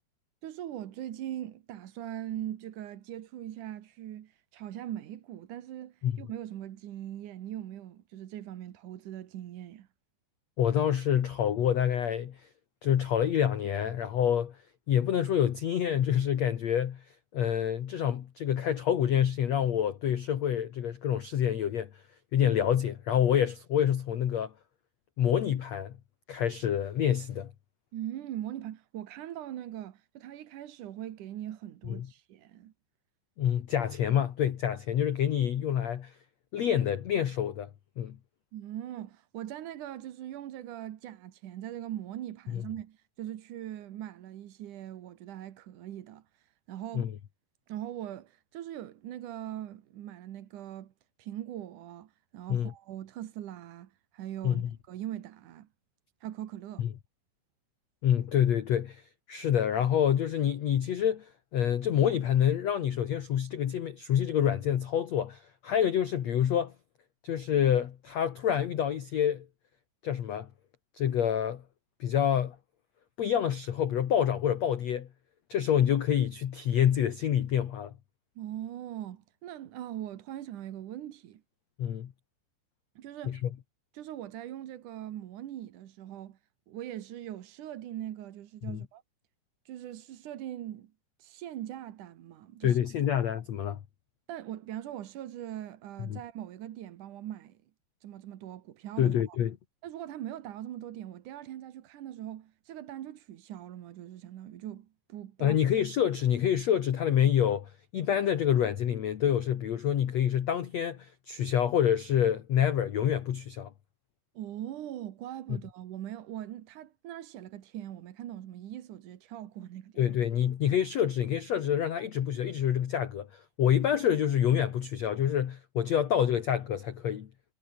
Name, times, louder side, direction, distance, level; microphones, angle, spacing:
voice 1, 0.4-9.9 27.9-32.7 38.5-47.1 47.7-50.9 51.2-55.7 56.2-56.9 78.4-81.4 83.0-83.4 83.9-86.4 86.7-89.0 89.7-90.9 91.2-92.8 94.3-97.6 98.0-99.4 99.8-105.5 114.3-120.0, right 12 dB, 65° right, 2.3 m, -41 dB
voice 2, 10.6-12.4 12.8-14.6 14.9-17.0 17.3-21.9 22.3-24.5 25.2-25.9 26.3-27.5 31.9-32.1 33.4-36.1 36.5-37.7 38.0-38.2 42.5-42.6 46.9-47.1 52.5-52.7 54.4-54.7 58.0-59.0 59.3-66.7 67.2-69.5 70.0-70.5 71.0-71.6 72.0-72.6 73.2-75.1 75.5-77.9 81.8-82.1 83.3-83.5 88.6-88.8 92.6-93.8 96.1-96.2 99.0-99.5 105.4-113.7 120.0-127.3, left 9 dB, 65° left, 1.8 m, -27 dB
omnidirectional pair, 5.1 m